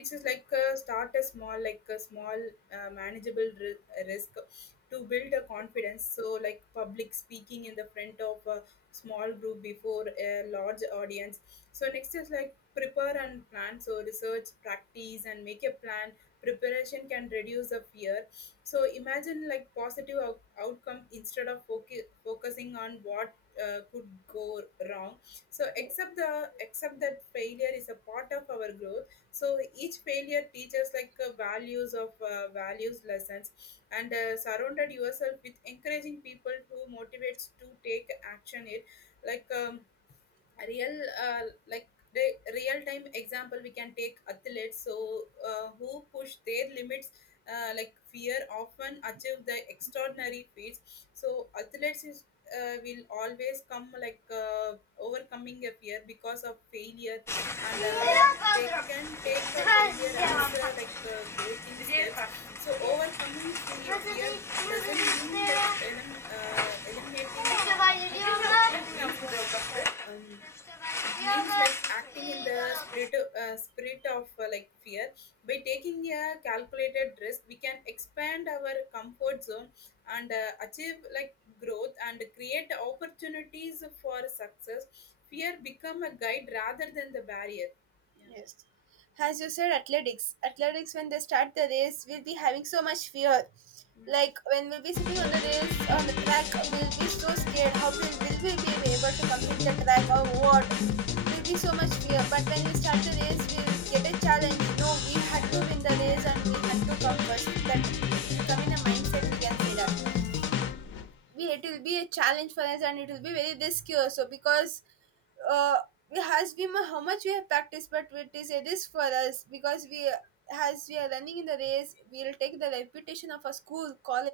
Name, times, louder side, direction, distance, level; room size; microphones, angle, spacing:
voice 1, 0.0-4.2 4.5-8.6 9.0-11.3 11.7-12.5 12.8-16.1 16.4-23.3 23.6-29.0 29.4-39.8 40.6-41.8 42.1-47.0 47.5-47.9 48.1-49.6 49.9-52.2 52.5-58.3 58.5-68.6 68.9-69.4 70.0-70.4 71.0-77.4 77.6-79.7 80.1-81.3 81.6-84.8 85.3-87.7 94.0-94.1, left 7 dB, 55° left, 0.9 m, -36 dB
Conversation, 57.3-70.1 70.4-73.1, left 3 dB, 15° left, 0.4 m, -30 dB
voice 2, 89.2-93.5 93.7-100.7 101.3-107.8 108.1-109.9 111.3-114.8 115.4-115.9 116.1-120.2 120.5-121.9 122.1-124.3, right 10 dB, 85° right, 0.5 m, -30 dB
sound 1, 94.9-111.1, left 9 dB, 75° left, 0.6 m, -30 dB
3.4 x 2.2 x 3.8 m
cardioid pair, 90°, 20 cm